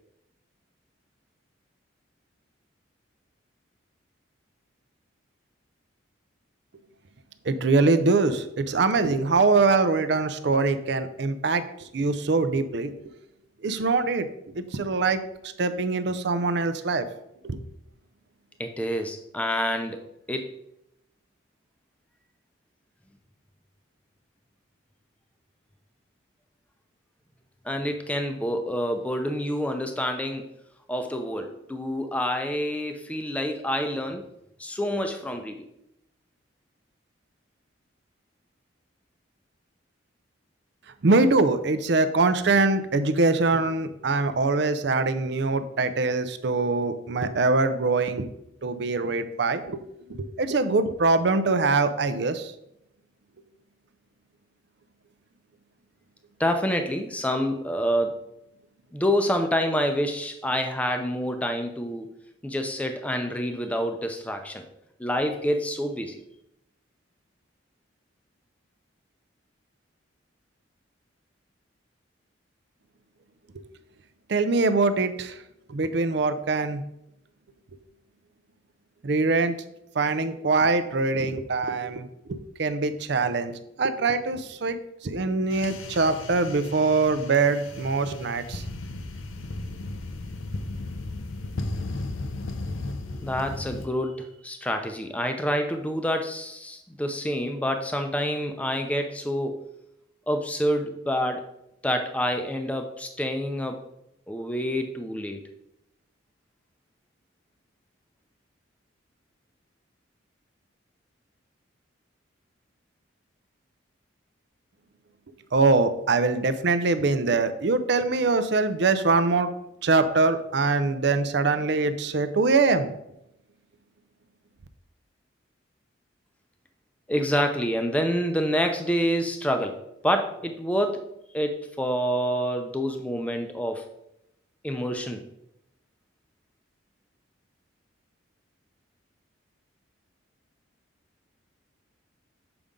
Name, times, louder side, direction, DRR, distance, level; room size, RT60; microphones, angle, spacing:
voice 1, 7.4-13.1 13.6-14.3 14.5-17.1 17.4-17.6 41.0-48.3 48.6-49.8 50.2-52.5 73.5-73.6 74.3-75.4 75.7-76.8 79.0-79.5 79.9-83.5 83.8-88.6 115.5-119.5 119.8-122.9, right 3 dB, 60° right, 11 dB, 0.5 m, -23 dB
voice 2, 18.6-20.0 20.3-20.5 27.6-30.5 30.9-34.2 34.6-35.7 56.4-58.2 58.9-62.1 62.4-64.7 65.0-66.2 93.1-99.6 100.3-101.4 101.8-103.8 104.3-105.4 127.1-129.8 130.0-131.0 131.3-133.9 134.6-135.2, equal, 5° left, 5 dB, 0.6 m, -27 dB
sound 1, 85.5-93.9, left 2 dB, 85° left, 0.6 m, -35 dB
6.9 x 5.1 x 3.7 m, 0.82 s
head